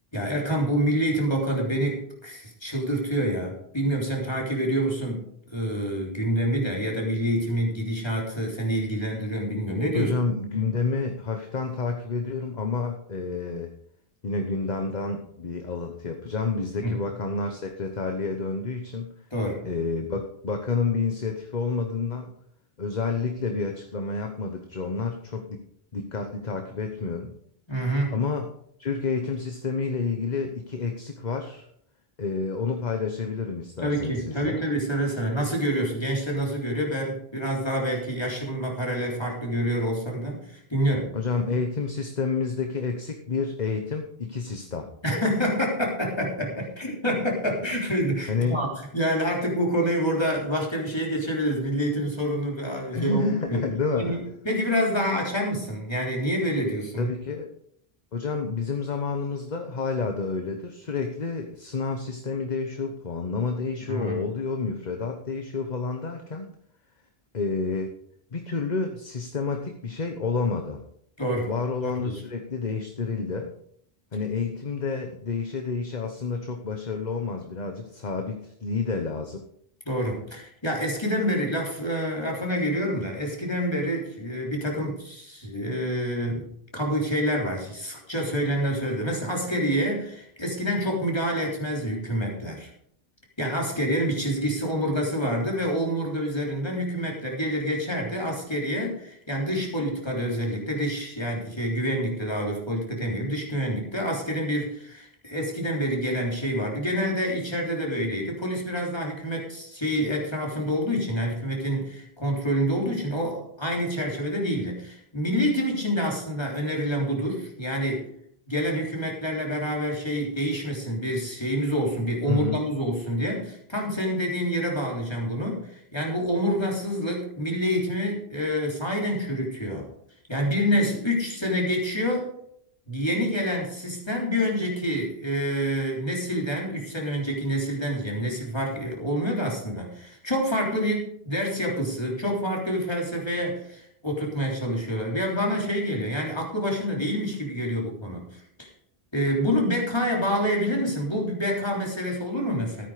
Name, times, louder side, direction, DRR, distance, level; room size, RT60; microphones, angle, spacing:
voice 1, 0.1-10.1 16.8-17.0 19.3-19.6 27.7-28.2 33.8-41.1 45.0-53.6 54.0-57.1 63.8-64.2 71.2-71.5 71.8-72.2 79.9-86.5 86.7-92.7 93.4-118.1 118.5-129.9 130.3-132.3 132.9-148.7 149.1-152.9, equal, 25° left, -2 dB, 3.5 m, -27 dB
voice 2, 9.9-13.7 14.2-19.1 19.6-22.3 22.8-25.6 25.9-27.3 28.1-28.5 28.8-31.6 32.2-34.6 41.1-44.9 48.3-48.7 52.9-54.2 57.0-57.5 58.1-66.5 67.3-67.9 68.3-70.8 71.4-73.5 74.1-79.4 122.3-122.6, left 4 dB, 45° left, 5 dB, 1.2 m, -29 dB
14.0 x 9.1 x 5.0 m, 0.68 s
omnidirectional pair, 1.0 m